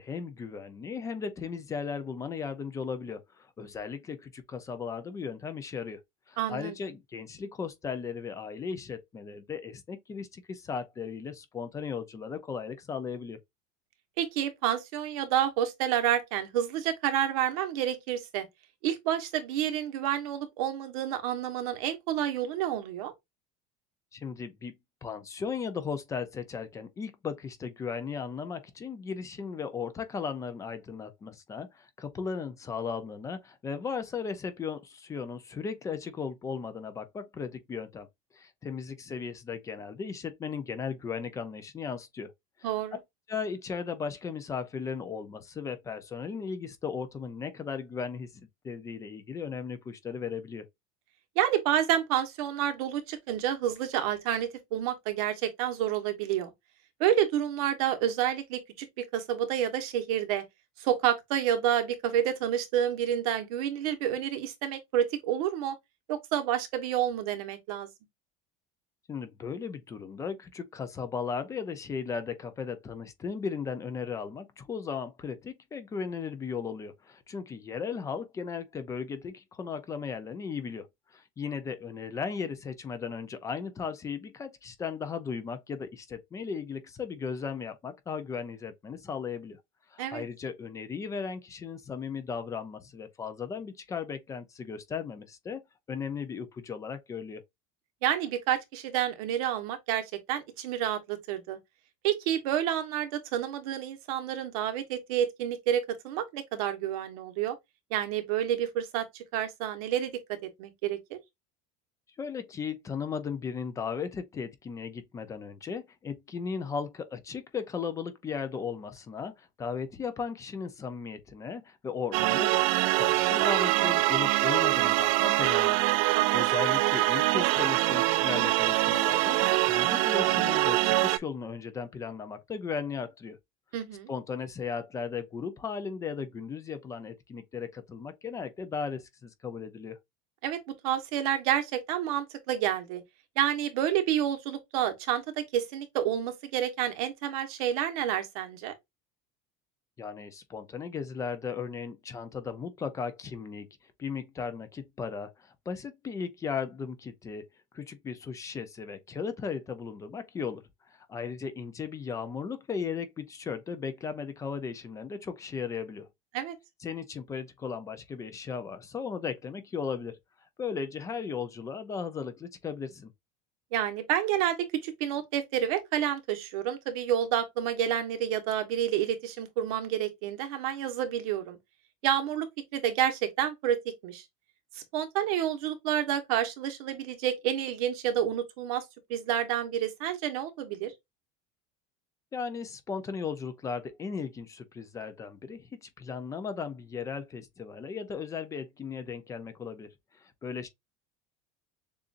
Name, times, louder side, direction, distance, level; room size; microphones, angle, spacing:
voice 1, 0.0-6.0 6.3-13.4 24.1-24.7 25.0-38.1 38.3-42.3 42.6-42.7 43.3-48.3 48.6-50.6 69.1-80.9 81.1-89.6 89.9-95.6 95.9-97.4 112.2-122.6 123.0-125.8 126.3-133.4 134.1-140.0 150.0-153.7 154.0-157.4 157.7-166.1 166.8-170.2 170.6-173.1 192.3-199.9 200.1-200.7, left 6 dB, 15° left, 0.5 m, -36 dB
voice 2, 6.4-6.9 14.2-18.4 18.8-23.1 42.6-43.0 51.3-56.5 57.0-60.4 60.8-65.7 66.1-67.9 90.0-90.2 98.0-101.6 102.0-107.5 107.9-110.1 110.4-111.2 126.1-126.5 133.7-134.1 140.4-143.0 143.4-145.2 145.5-148.7 166.3-166.5 173.7-181.6 182.0-182.5 182.7-184.2 184.7-188.8 189.1-190.9, right 10 dB, 90° right, 1.2 m, -29 dB
sound 1, 122.1-131.2, right 18 dB, 60° right, 0.4 m, -24 dB
6.8 x 2.5 x 2.5 m
cardioid pair, 170°, 18 cm